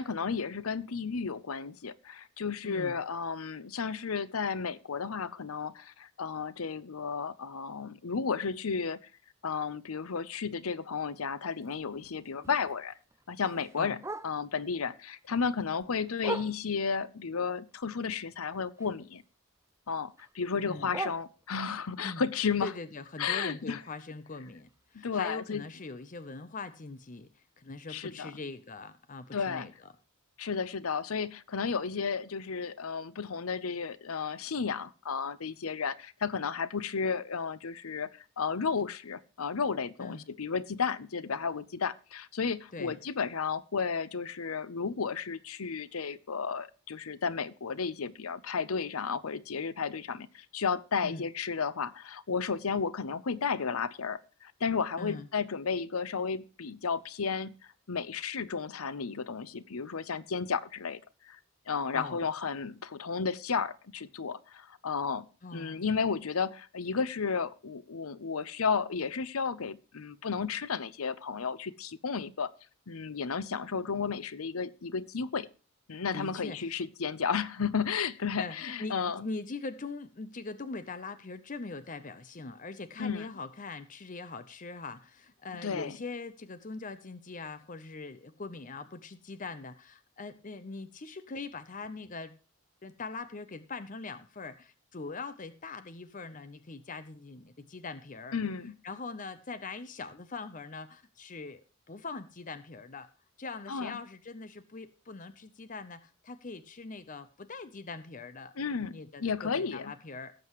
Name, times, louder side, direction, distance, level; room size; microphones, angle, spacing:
voice 1, 0.0-9.0 9.4-13.0 13.3-19.2 19.9-22.7 23.2-23.8 24.9-25.6 27.9-28.3 29.3-29.7 30.4-57.5 57.9-61.4 61.7-65.3 65.5-72.5 72.9-75.5 75.9-79.3 83.0-83.3 85.5-85.9 98.3-98.8 103.7-104.0 108.6-109.9, left 5 dB, 85° left, 0.7 m, -33 dB
voice 2, 2.6-3.0 13.8-14.0 20.6-20.9 22.0-22.2 22.6-29.9 40.0-40.3 42.7-43.0 51.0-51.2 55.0-55.2 61.9-62.3 65.4-65.8 76.1-76.7 78.4-92.3 92.8-98.4 98.8-101.6 101.9-103.1 103.4-108.5 108.9-110.3, left 3 dB, 35° left, 0.7 m, -42 dB
Bark, 11.5-14.7 15.1-17.0 17.4-19.3 19.5-21.9 22.3-26.2 26.6-26.7 27.0-27.3 27.8-27.9 28.2-28.3 28.8-28.9, right 3 dB, 15° right, 0.5 m, -45 dB
18.0 x 7.8 x 3.1 m
head